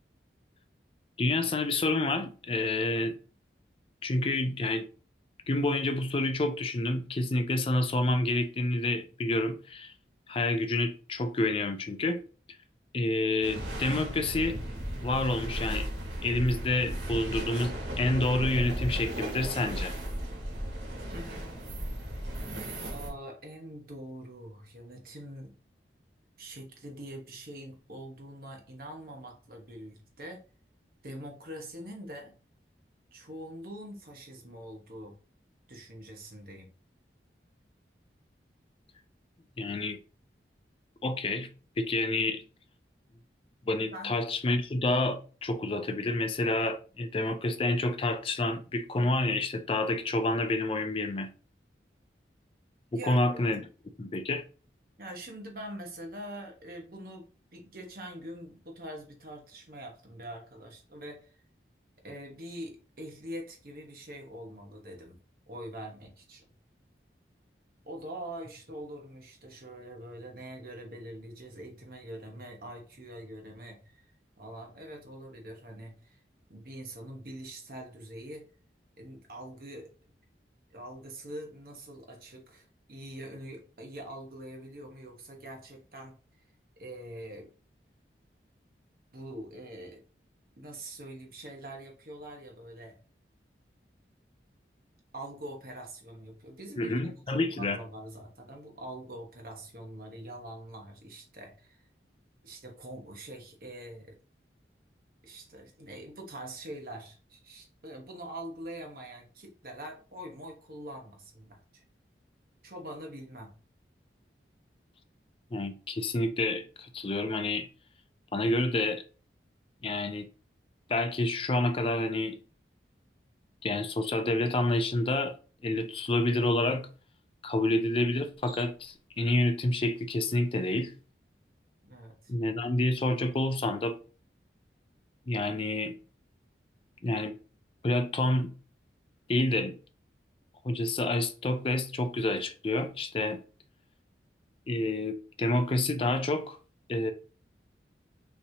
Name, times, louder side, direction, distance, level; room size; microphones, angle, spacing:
voice 1, 1.2-3.2 4.0-4.9 5.5-9.9 10.3-12.2 12.9-14.6 15.0-15.9 16.2-20.0 39.6-40.0 41.0-41.5 41.8-42.4 43.7-51.3 52.9-53.6 54.0-54.4 96.8-97.8 115.5-117.7 118.3-119.0 119.8-120.3 120.9-122.4 123.6-125.4 125.6-126.9 127.4-130.9 132.3-134.0 135.3-135.9 137.0-137.4 137.8-138.5 139.3-139.8 140.6-143.4 144.7-146.6 146.9-147.1, left 2 dB, 30° left, 0.4 m, -28 dB
sound 1, 13.4-23.1, right 1 dB, 80° right, 1.9 m, -35 dB
voice 2, 22.9-25.5 26.4-30.4 31.0-32.3 33.1-35.2 35.7-36.7 43.9-44.1 52.9-53.4 55.0-61.3 62.0-65.2 65.5-66.4 67.8-74.0 74.4-76.2 76.5-78.4 79.0-79.9 80.7-86.1 86.8-87.5 89.1-90.0 90.6-93.0 95.1-101.8 102.4-104.2 105.2-111.8 112.6-113.5 131.8-132.3, right 1 dB, 55° right, 1.2 m, -44 dB
Cricket, 128.2-129.0, right 1 dB, ahead, 1.4 m, -51 dB
5.5 x 3.2 x 2.8 m
head